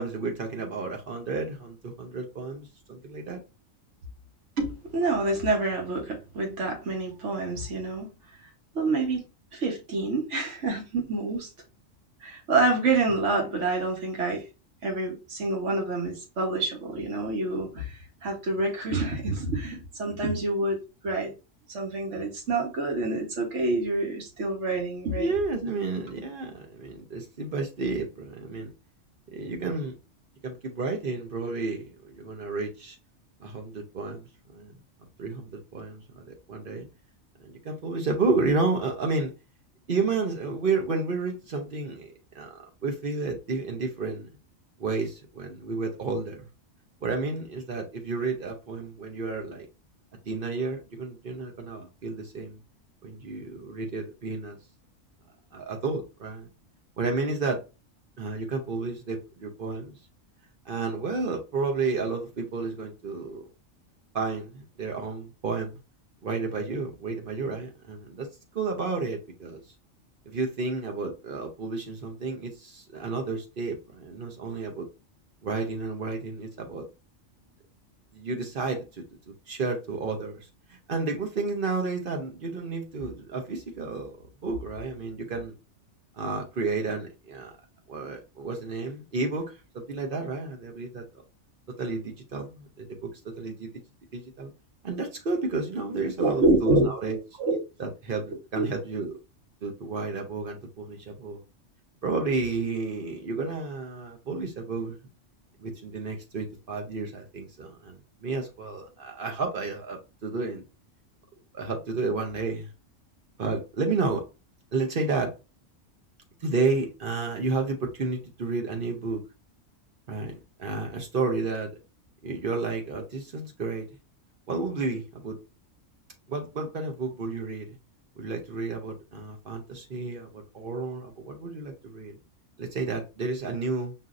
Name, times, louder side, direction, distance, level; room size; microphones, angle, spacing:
voice 1, 0.0-3.4 25.2-28.7 29.3-30.0 30.4-33.0 33.4-34.2 34.5-34.7 35.2-36.9 37.4-39.3 39.9-44.3 44.8-46.5 47.0-49.7 50.3-52.6 53.0-54.6 55.5-56.5 57.0-57.6 58.2-59.9 60.7-63.4 64.1-65.8 66.2-68.3 68.5-69.6 70.3-74.9 75.4-76.9 78.1-84.2 84.4-85.5 86.1-87.5 87.9-91.0 91.8-93.7 94.1-94.5 94.8-97.2 97.8-99.1 99.6-101.4 102.0-105.0 105.6-110.6 111.5-112.7 113.4-114.2 114.7-115.3 116.4-119.2 120.1-121.7 122.2-123.9 124.5-125.4 126.3-127.8 128.2-132.2 132.6-133.9, right 3 dB, 50° right, 0.8 m, -31 dB
voice 2, 4.6-8.1 8.7-9.2 9.5-11.5 12.2-14.5 14.8-21.3 21.7-25.3 96.2-96.9 97.4-97.6 98.5-98.7, right 2 dB, 70° right, 1.4 m, -27 dB
5.6 x 2.6 x 2.4 m
omnidirectional pair, 1.3 m